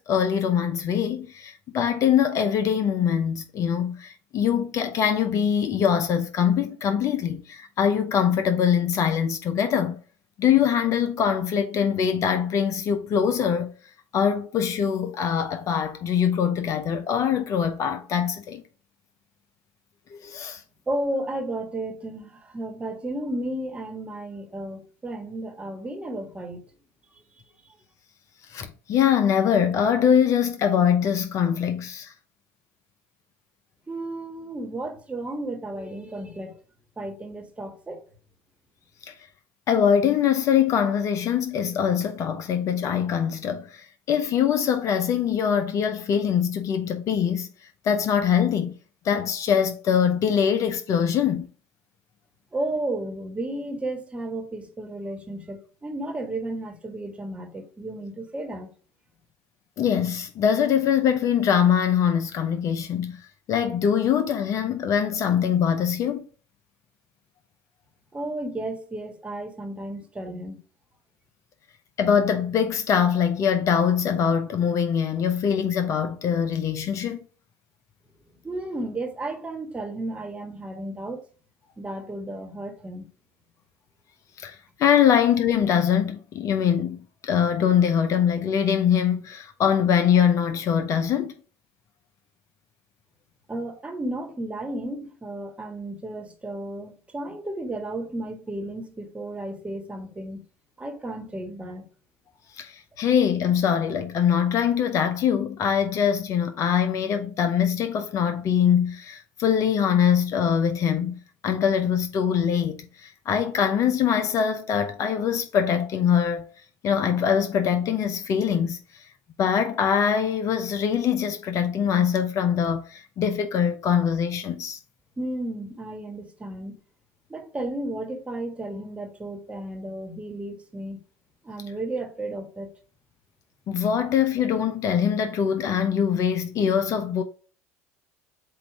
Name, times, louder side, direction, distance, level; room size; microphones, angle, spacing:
voice 1, 0.0-10.0 10.4-13.7 14.1-18.6 20.1-20.6 28.5-32.1 39.1-39.2 39.7-47.5 47.8-48.7 49.0-51.5 59.8-63.2 63.5-66.3 72.0-77.2 84.4-91.3 102.6-116.5 116.8-118.8 119.4-124.8 133.7-137.2, left 8 dB, 45° left, 0.7 m, -23 dB
voice 2, 20.9-26.6 33.9-36.5 37.0-38.0 52.5-58.7 68.1-70.6 78.4-81.2 81.8-83.0 93.5-100.4 100.8-101.8 125.2-126.8 127.3-131.0 131.4-132.7, right 1 dB, 15° right, 1.5 m, -33 dB
7.7 x 2.7 x 4.7 m
hypercardioid pair, 75°, 7 cm